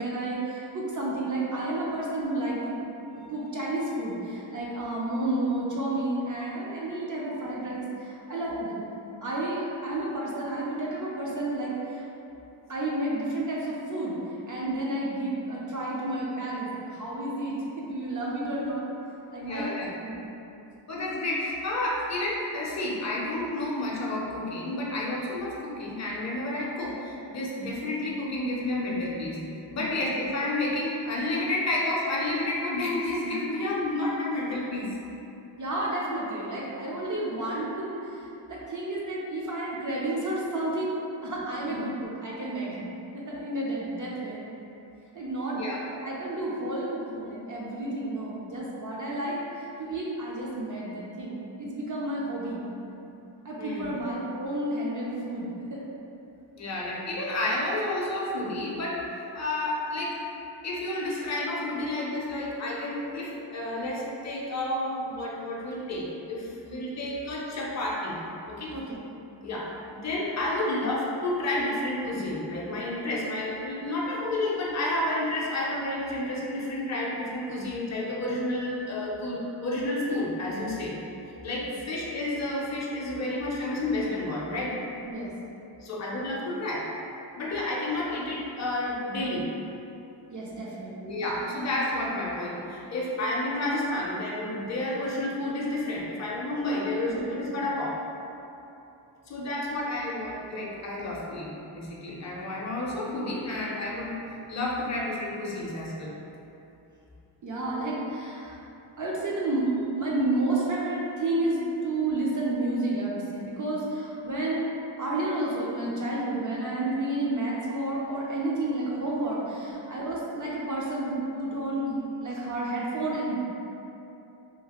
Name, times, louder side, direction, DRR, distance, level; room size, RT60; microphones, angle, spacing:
voice 1, 0.0-2.7 3.3-8.9 9.2-12.0 12.7-14.2 14.5-18.9 19.3-19.7 20.0-20.2 29.8-30.0 35.6-38.2 38.5-41.0 41.2-44.4 45.2-45.6 46.0-53.1 53.4-55.8 68.7-69.0 81.5-81.6 85.0-85.3 90.3-91.5 97.0-97.3 107.4-108.6 109.0-109.7 110.0-114.7 115.0-123.4, right 2 dB, 45° right, -5 dB, 0.4 m, -31 dB
voice 2, 19.4-19.9 20.9-29.4 29.7-34.9 37.3-37.5 41.7-41.9 45.5-45.8 53.6-53.9 56.6-60.2 60.6-68.2 68.5-68.8 69.4-81.0 81.4-84.8 85.8-86.9 87.4-89.5 91.0-98.0 99.3-104.1 104.5-106.2, left 1 dB, 40° left, -4 dB, 0.5 m, -30 dB
2.9 x 2.6 x 2.8 m, 2.9 s
wide cardioid pair, 135°, 46 cm